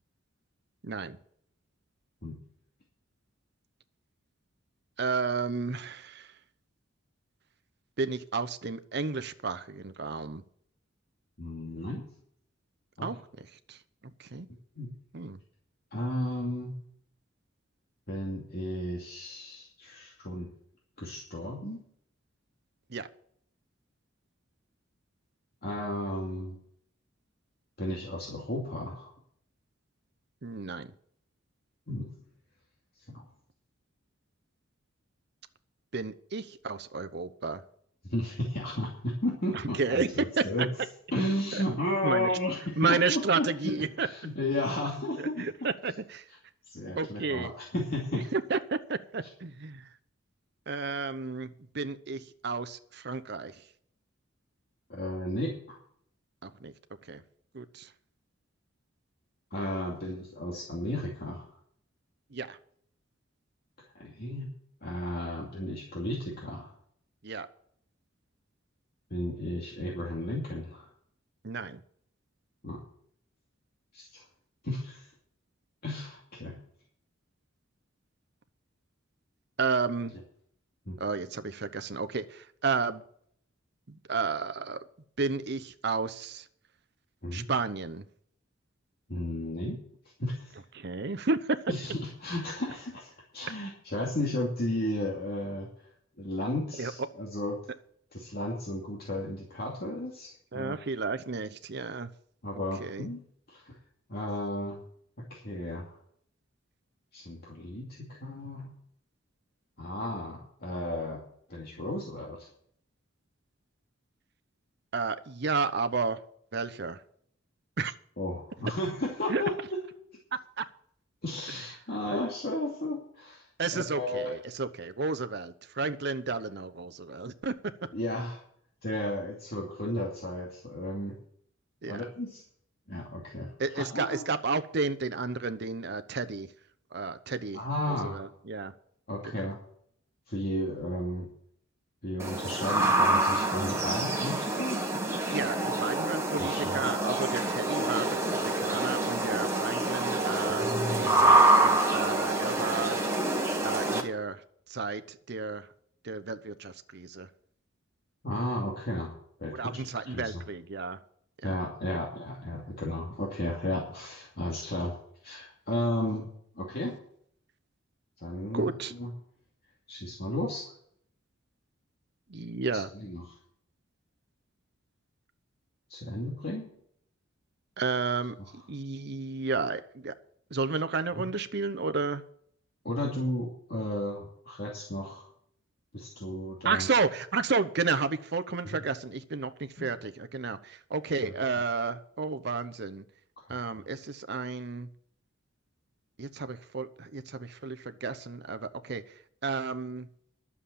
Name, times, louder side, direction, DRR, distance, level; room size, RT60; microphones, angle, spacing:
voice 1, 0.8-1.2 5.0-6.3 8.0-10.4 13.0-13.8 14.2-14.5 15.1-15.4 22.9-23.1 30.4-30.9 35.9-37.6 39.5-40.7 41.2-41.3 41.5-41.6 42.0-42.3 42.8-44.1 45.2-46.2 47.0-47.5 48.1-49.9 50.7-53.6 56.4-56.7 57.1-57.2 57.5-57.9 62.3-62.6 67.2-67.5 71.4-71.8 79.6-80.1 81.0-83.0 83.9-84.8 85.2-86.4 87.3-88.0 90.7-91.6 96.7-96.9 100.5-102.1 102.5-103.1 114.9-116.2 116.5-117.0 117.8-117.9 119.3-119.4 120.6-120.7 123.6-127.5 131.8-132.0 133.6-136.5 136.9-137.6 137.9-138.7 139.2-139.5 145.3-153.0 153.6-154.4 154.7-155.7 156.0-157.3 159.5-161.0 161.4-161.5 168.5-168.9 172.3-172.9 177.8-180.1 180.5-182.2 186.6-193.0 193.5-194.9 196.2-199.0 199.4-200.1, right 4 dB, 55° right, 12 dB, 0.8 m, -32 dB
voice 2, 11.4-12.0 13.0-13.1 14.8-14.9 15.9-16.8 18.1-20.5 21.0-21.8 25.6-26.6 27.8-29.1 31.9-32.1 33.1-33.2 38.1-40.7 41.1-43.7 44.0-45.4 46.7-48.2 54.9-55.8 59.5-61.5 63.9-64.5 64.8-66.7 69.1-70.9 72.6-72.8 73.9-74.2 74.6-75.1 75.8-76.6 80.9-81.0 87.2-87.5 89.1-89.8 90.2-90.6 91.7-95.7 96.2-97.6 98.1-100.7 102.4-103.2 103.5-103.8 104.1-104.8 105.3-106.0 107.1-108.7 109.8-111.2 111.5-112.5 118.2-119.5 121.2-123.5 123.7-124.3 127.9-128.4 128.8-131.1 131.9-132.4 132.9-134.2 137.5-138.3 139.1-139.6 140.3-141.3 142.0-144.8 146.4-146.8 150.5-151.4 158.2-159.5 160.1-160.4 161.4-165.0 165.2-166.3 166.5-166.9 168.2-168.7 169.0-169.1 169.9-170.7 172.9-173.2 175.9-176.7 182.8-185.3 185.9-186.9 188.7-188.8 189.8-189.9, left 1 dB, 50° left, -3 dB, 2.5 m, -34 dB
sound 1, 142.2-154.0, right 2 dB, 15° right, 1.6 m, -26 dB
11.5 x 7.3 x 8.5 m, 0.65 s
head